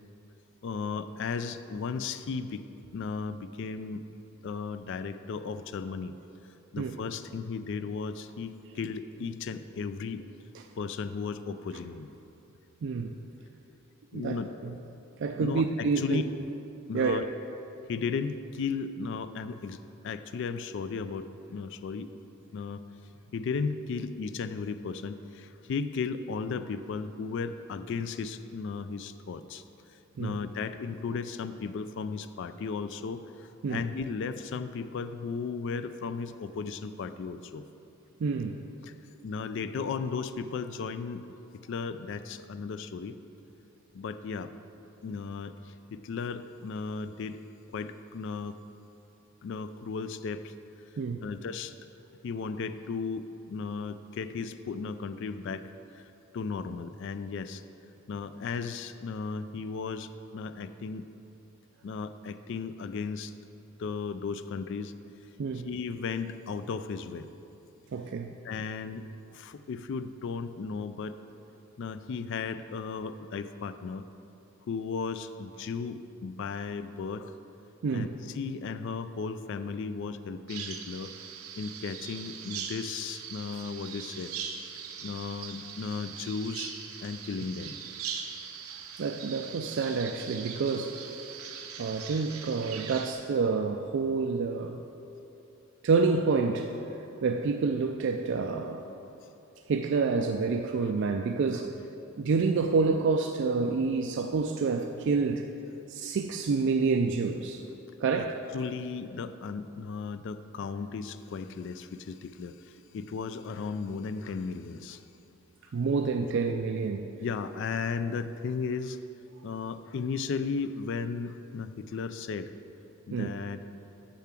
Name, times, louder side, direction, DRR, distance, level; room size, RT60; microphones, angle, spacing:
voice 1, 0.6-2.6 2.9-4.0 4.4-6.2 6.7-10.2 10.8-12.1 14.1-14.5 15.4-16.2 16.9-17.3 17.9-22.1 22.5-22.8 23.3-29.6 30.2-37.6 38.8-38.9 39.2-41.3 41.7-43.2 43.9-44.5 45.0-47.4 47.7-48.6 49.4-50.5 51.2-51.7 52.2-55.6 55.9-57.6 58.1-61.0 61.8-63.3 63.8-64.9 65.5-67.3 68.4-69.0 69.3-71.2 71.8-74.0 74.7-77.4 77.9-81.1 81.6-84.3 85.0-86.7 87.0-87.8 100.8-100.9 107.6-107.8 108.2-115.0 116.3-116.4 117.2-119.0 119.4-122.5 123.1-123.7, left 5 dB, 60° left, 11 dB, 0.3 m, -35 dB
voice 2, 12.8-13.1 14.1-14.7 15.2-16.2 16.9-17.2 30.2-30.4 33.6-33.8 38.2-38.6 51.0-51.2 65.4-65.7 67.9-68.3 77.8-78.1 89.0-91.4 91.8-94.8 95.8-96.7 97.2-98.8 99.7-101.7 102.2-105.4 105.9-107.6 108.0-108.4 115.7-117.1 123.1-123.3, right 4 dB, 60° right, 4 dB, 0.4 m, -28 dB
Bird vocalization bird call bird song, 80.5-93.1, right 7 dB, 90° right, 0.7 m, -41 dB
7.1 x 5.7 x 7.4 m, 2.9 s
head